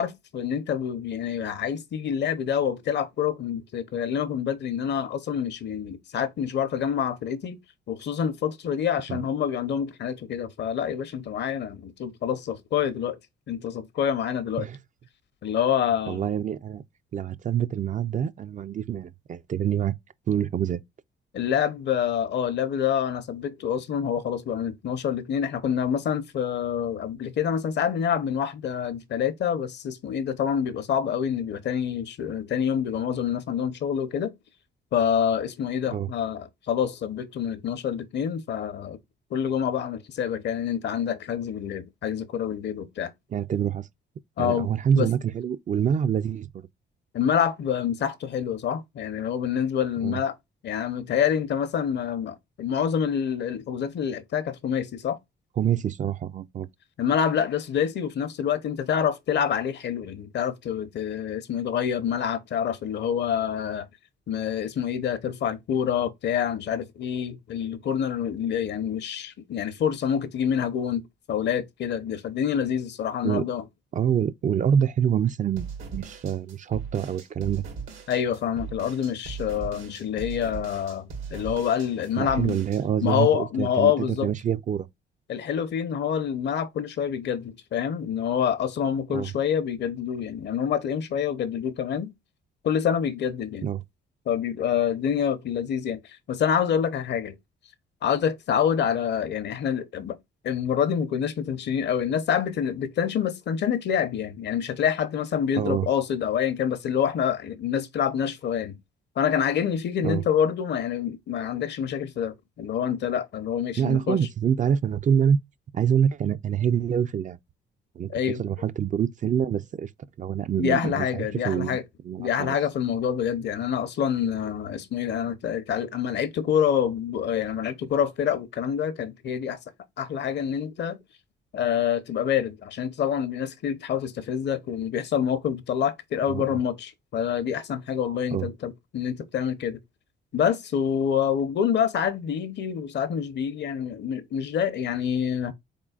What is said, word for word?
عارف ان انت ب- يعني عايز تيجي اللعب ده وبتلعب كوره. كنت بكلمك من بدري ان انا اصلا مش يعني ساعات مش بعرف اجمع فرقتي، وخصوصا الفتره دي عشان هم بيبقى عندهم امتحانات وكده. فلا يا باشا انت معايا، انا على طول خلاص صفقايه دلوقتي، انت صفقايه معانا دلوقتي اللي هو. والله يا ابني انا لو هتثبت الميعاد ده انا ما عنديش مانع، اعتبرني معاك طول الحجوزات. اللعب اه اللعب ده انا ثبته اصلا، هو خلاص بقى من اتناشر ل اتنين. احنا كنا مثلا في قبل كده مثلا ساعات بنلعب من واحدة لثلاثة، بس اسمه ايه ده طبعا بيبقى صعب قوي ان بيبقى تاني ش... تاني يوم بيبقى معظم الناس عندهم شغل وكده. فاسمه ايه ده اه آه خلاص ثبته من اتناشر ل اتنين. فكل جمعة بقى اعمل حسابك يعني ان انت عندك حجز بالليل، حجز كورة بالليل وبتاع. يعني اعتبره حصل. لا اه هو الحجز والله بس كان حلو والملعب لذيذ برضه. الملعب مساحته حلوة صح؟ يعني هو بالنسبة اه للملعب يعني متهيألي أنت مثلا ما- ما- معظم ال- الحجوزات اللي لعبتها كانت خماسي صح؟ خماسي الصراحه اه اه. الملعب لا ده سداسي، وفي نفس الوقت أنت تعرف تلعب عليه حلو، يعني تعرف ت... ت... اسمه إيه تغير ملعب، تعرف اللي هو م- اسمه إيه ده ترفع الكورة بتاع مش عارف إيه الكورنر اللي يعني مش يعني فرصة ممكن تجيب منها جون فاولات كده. فالدنيا لذيذة الصراحة وال... النهاردة. اه وال... والارض حلوه مثلا، مش مش هابطه او الكلام ده. ايوه فاهمك، الارض مش مش اللي هي اللي هو بقى لا الملعب. حلوه اللي هي اه ما زي ما انت هو قلت ما هو اه تقدر تمشي بالظبط. فيها كوره. الحلو فيه ان هو الملعب كل شويه بيتجدد، فاهم ان هو اصلا هم كل اه شويه بيجددوه يعني يعني هم هتلاقيهم شويه وجددوه كمان، كل سنه بيتجدد يعني. اه فبيبقى الدنيا في اللذيذ يعني. بس انا عاوز اقول لك على حاجه، عاوزك تتعود على يعني احنا المره دي ما كناش متنشنين قوي. الناس ساعات بتن- بتنشن بس تنشنة لعب يعني يعني مش هتلاقي حد مثلا بيضرب اه قاصد او ايا كان، بس اللي هو احنا الناس بتلعب نشفه يعني. فانا كان عاجبني فيك ان انت اه. برضو ما يعني ما عندكش مشاكل في ده، اللي هو انت لا اللي هو ماشي لا انا نخش. خالص، انت عارف انا طول ما انا عايز اقول لك انا انا هادي قوي في اللعب. ممكن ايوه توصل لمرحله البرود سنه بس قشطه لو لا م- دي م- احلى ما حاجه، بساعدش دي في احلى ال- حاجه، في الملعب دي احلى حاجه في خالص. الموضوع بجد يعني. انا اصلا آه، اسمه ايه انا تع- تع- اما لعبت كوره ب- يعني لما لعبت كوره في فرق والكلام ده كانت هي دي احسن احلى حاجه ان انت آه تبقى بارد، عشان انت طبعا ناس كتير بتحاول تستفزك وبيحصل مواقف بتطلعك كتير اه قوي بره اه الماتش. فدي احسن حاجه والله انت, اه. انت ان انت بتعمل كده. بس و- والجون بقى ساعات بيجي وساعات مش بيجي يعني م- مش ده يعني.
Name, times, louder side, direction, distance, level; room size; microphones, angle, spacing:
voice 1, 0.0-7.6 7.9-13.2 13.5-14.7 15.4-16.2 21.3-34.3 34.9-39.0 39.3-43.1 44.4-45.1 47.1-50.4 50.6-55.2 57.0-63.9 64.3-71.0 71.3-73.6 78.1-82.6 83.0-84.3 85.3-92.1 92.6-93.6 94.3-96.0 96.3-97.4 98.0-100.2 100.4-108.8 109.2-114.2 118.1-118.4 120.6-121.8 122.2-129.6 130.0-131.0 131.5-139.8 140.3-145.5, left 8 dB, 60° left, 0.7 m, -27 dB
voice 2, 16.1-16.8 17.1-19.9 20.3-20.8 35.9-36.1 43.3-43.9 44.4-46.6 50.0-50.2 55.6-56.7 73.2-73.5 73.9-77.7 82.2-84.9 89.1-89.3 93.6-93.8 105.5-105.9 110.0-110.2 113.8-115.4 115.7-117.4 117.9-119.9 120.2-121.8 122.0-122.6 136.3-136.6 138.3-138.5, right 8 dB, 40° right, 0.4 m, -26 dB
sound 1, 75.6-82.8, right 5 dB, 85° right, 1.7 m, -39 dB
3.8 x 3.6 x 2.3 m
cardioid pair, 90°, 20 cm